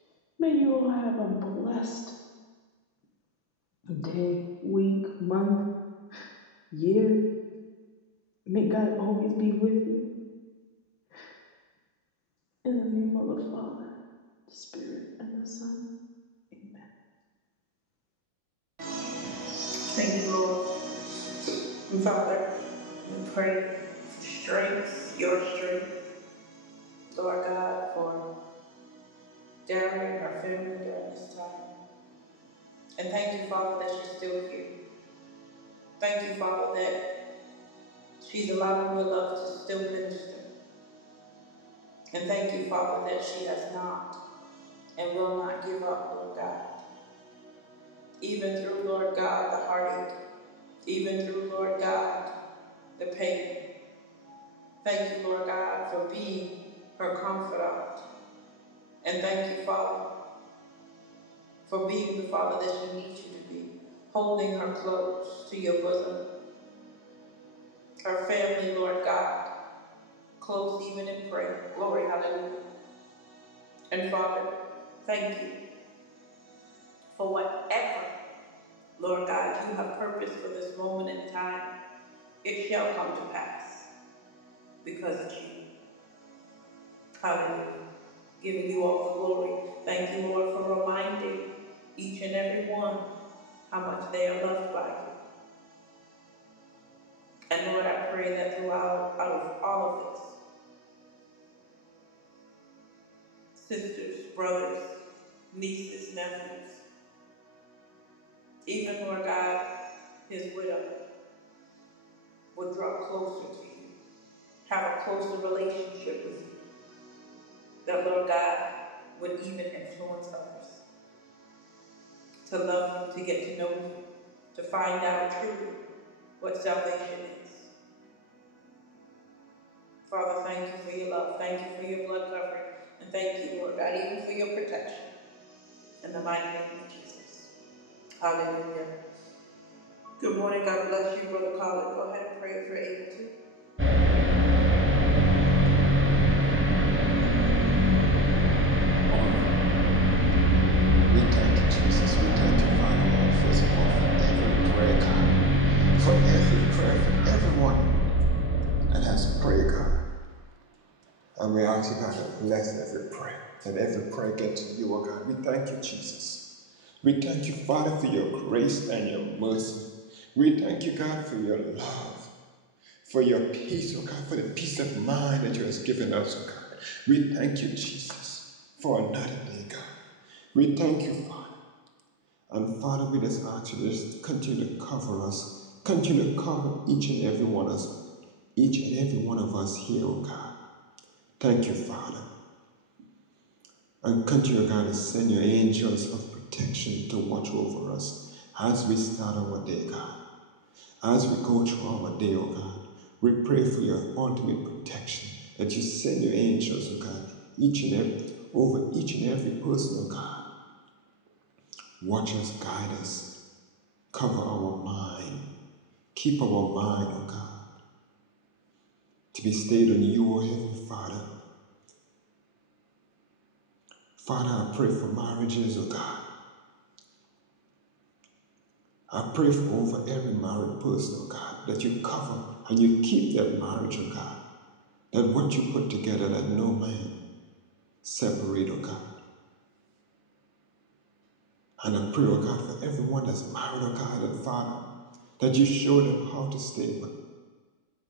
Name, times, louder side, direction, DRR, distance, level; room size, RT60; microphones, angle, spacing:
voice 1, 0.4-2.0 3.8-5.6 6.1-6.3 6.7-7.3 8.5-10.0 11.1-11.3 12.6-13.9 14.5-15.8 16.6-16.7, left 2 dB, 80° left, 1 dB, 2.3 m, -28 dB
voice 2, 18.8-97.1 97.5-101.1 102.3-102.5 103.6-105.2 105.5-106.8 107.6-107.7 108.7-110.8 112.5-124.0 124.5-127.7 128.9-129.5 129.9-132.6 133.0-149.1 149.8-150.3 150.7-151.1, right 1 dB, 35° right, -2 dB, 2.2 m, -33 dB
sound 1, 143.8-159.9, equal, 10° right, 0.9 m, -22 dB
voice 3, 149.1-149.5 151.1-155.3 155.7-157.9 158.9-160.0 161.4-166.4 166.8-169.8 170.1-172.1 172.8-178.4 178.8-180.0 180.3-181.5 182.5-185.5 185.8-187.9 188.6-190.5 191.4-192.3 194.0-200.2 200.8-202.8 203.2-205.3 205.6-207.2 207.6-208.1 208.5-210.4 212.0-213.2 214.1-215.4 216.2-217.6 219.3-221.2 224.2-226.2 229.1-234.4 235.1-237.1 238.0-239.0 241.8-244.8 245.4-247.1, right 4 dB, 80° right, 3 dB, 1.9 m, -28 dB
16.5 x 6.0 x 5.2 m, 1.4 s
omnidirectional pair, 2.1 m